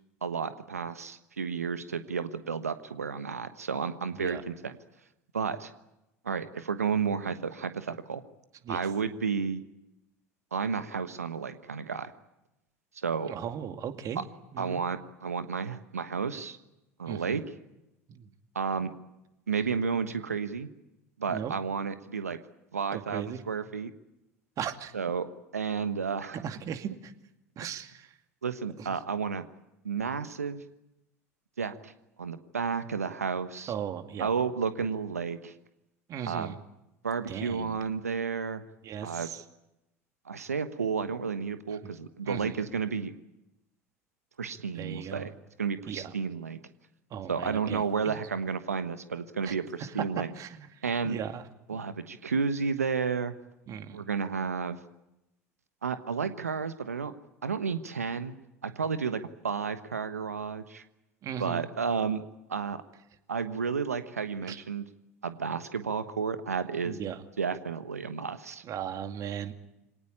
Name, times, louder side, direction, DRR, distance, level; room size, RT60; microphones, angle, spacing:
voice 1, 0.2-4.7 5.3-5.7 6.2-8.2 8.7-9.6 10.5-12.1 13.0-13.3 14.2-14.3 14.6-16.6 17.0-17.4 18.5-18.9 19.5-20.7 21.2-22.4 22.7-23.9 24.9-25.3 25.5-26.4 28.4-29.4 29.8-30.6 31.6-31.9 32.2-33.7 34.2-35.5 36.3-36.5 37.0-38.6 39.0-39.3 40.2-43.1 44.4-45.3 45.6-46.6 47.3-50.3 50.8-51.2 51.7-53.3 53.9-54.8 55.8-57.1 57.4-58.3 58.6-60.8 61.4-62.2 62.5-62.8 63.3-64.8 65.2-67.0 67.4-68.6, right 5 dB, 90° right, 11 dB, 1.3 m, -32 dB
voice 2, 13.2-14.2 14.5-14.8 17.1-17.5 18.1-18.3 21.3-21.5 22.9-23.4 24.6-24.9 26.4-27.1 27.6-28.2 28.8-28.9 33.7-34.3 36.1-36.6 37.3-37.8 38.8-39.4 41.7-41.9 42.2-42.6 44.7-45.3 45.9-46.1 47.1-48.2 49.4-50.0 50.3-51.4 51.7-51.9 53.7-54.0 61.2-61.7 64.5-64.6 66.8-67.2 68.6-69.5, right 8 dB, 45° right, 8 dB, 2.4 m, -37 dB
25.0 x 18.5 x 10.0 m, 0.92 s
hypercardioid pair, 75°, 8 cm